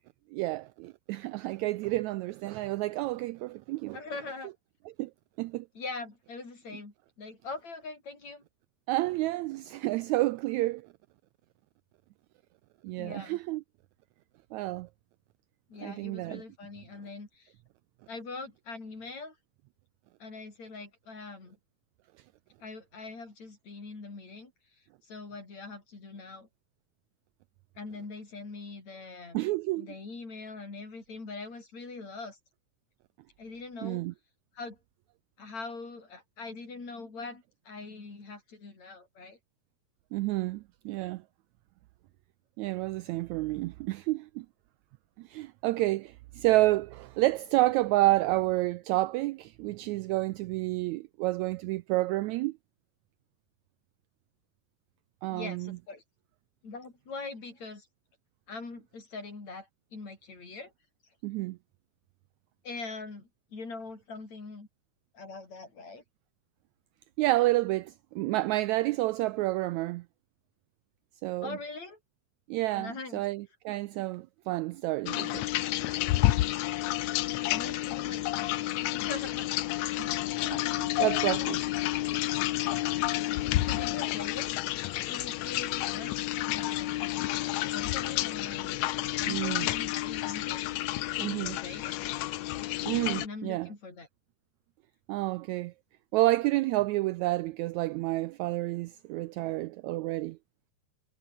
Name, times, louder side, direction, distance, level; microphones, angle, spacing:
voice 1, 0.3-4.0 5.0-5.1 5.4-5.7 8.9-10.9 12.8-13.6 14.5-14.9 15.8-16.4 29.3-29.9 33.8-34.1 40.1-41.2 42.6-44.5 45.2-52.6 55.2-55.8 61.2-61.6 67.2-70.0 71.2-71.6 72.5-75.5 80.0-80.1 80.4-81.7 89.3-89.7 91.2-91.6 92.9-93.7 95.1-95.7 96.1-100.4, right 18 dB, 80° right, 1.7 m, -29 dB
voice 2, 3.9-4.5 5.8-8.4 13.0-13.4 15.7-17.5 18.1-19.4 20.2-21.6 22.6-24.5 25.0-26.5 27.8-29.4 29.8-32.4 33.4-34.1 34.6-34.8 35.4-39.4 55.3-56.0 56.6-57.9 58.5-60.7 62.6-64.7 65.1-66.0 71.4-72.0 72.8-73.3 77.5-79.9 83.6-84.5 85.0-87.0 87.7-88.8 89.2-90.6 91.1-92.0 93.2-94.1, left 3 dB, 55° left, 7.5 m, -42 dB
turtle water, 75.1-93.3, left 15 dB, 75° left, 1.9 m, -30 dB
omnidirectional pair, 3.7 m